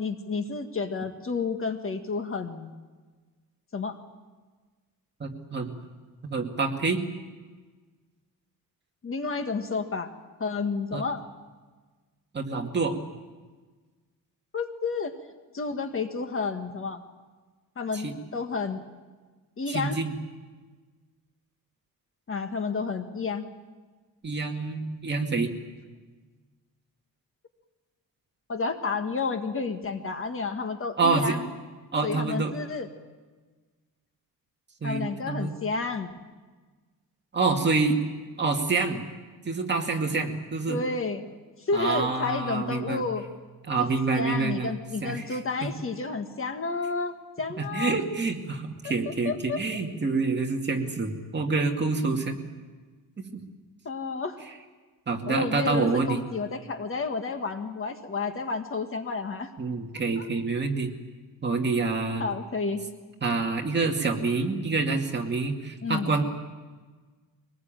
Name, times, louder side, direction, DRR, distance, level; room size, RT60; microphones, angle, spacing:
voice 1, 0.0-2.7 3.7-4.0 9.0-10.1 10.4-11.2 14.5-15.1 15.5-17.0 17.8-18.8 19.6-20.0 22.3-23.5 28.5-31.5 32.0-32.9 34.8-36.1 40.7-41.3 41.7-43.2 43.8-48.0 49.2-49.6 53.8-54.4 55.3-59.5 60.2-60.3 62.2-62.8 65.8-66.1, left 4 dB, 35° left, 6 dB, 1.6 m, -31 dB
voice 2, 5.2-5.8 6.2-7.0 10.9-11.0 12.3-13.0 18.0-18.1 19.7-20.1 24.2-25.5 31.0-31.4 31.9-32.5 34.8-35.6 37.3-38.0 38.4-39.0 39.4-40.8 41.7-43.0 43.7-44.7 45.0-45.7 47.6-52.4 53.2-53.4 55.1-56.2 59.6-60.9 61.4-62.2 63.2-66.2, right 3 dB, 30° right, 2 dB, 2.3 m, -27 dB
24.0 x 20.0 x 9.1 m, 1.4 s
wide cardioid pair, 160°, 36 cm